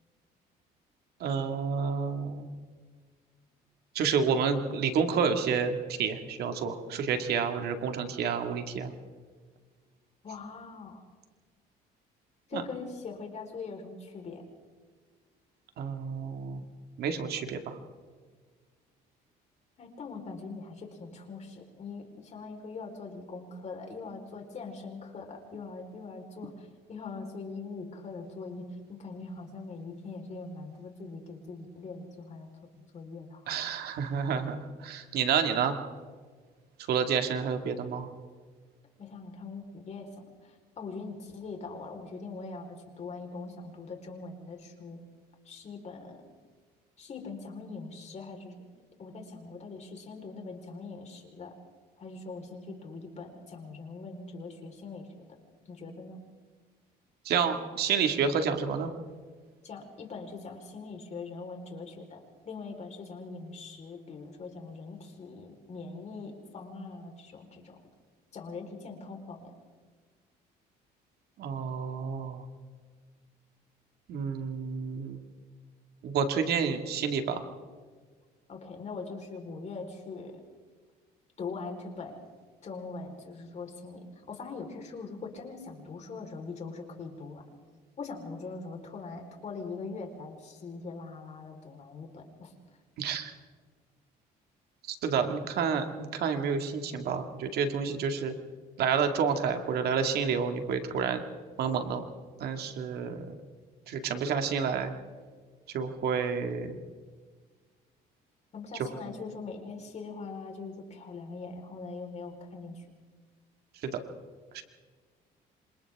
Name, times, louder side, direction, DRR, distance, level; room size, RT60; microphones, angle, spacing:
voice 1, 1.2-2.5 3.9-8.9 12.5-12.6 15.8-16.6 17.0-17.8 33.5-35.7 36.9-38.1 57.3-58.9 71.4-72.4 74.1-75.2 76.0-77.4 93.0-93.3 94.9-98.3 98.8-101.2 101.6-102.0 102.4-103.3 103.9-104.9 105.7-106.7 113.8-113.9 114.5-114.6, right 6 dB, 70° right, 6 dB, 2.2 m, -29 dB
voice 2, 10.2-11.0 12.5-14.4 19.8-28.6 28.9-33.6 39.0-45.0 45.4-46.2 47.0-48.7 49.0-51.6 52.0-55.4 55.7-56.2 59.6-67.7 68.3-69.5 78.5-80.4 81.4-82.3 82.6-87.4 88.0-92.5 108.5-112.9, left 4 dB, 40° left, 3 dB, 4.5 m, -42 dB
27.0 x 26.5 x 3.7 m, 1.5 s
cardioid pair, 110°, 17 cm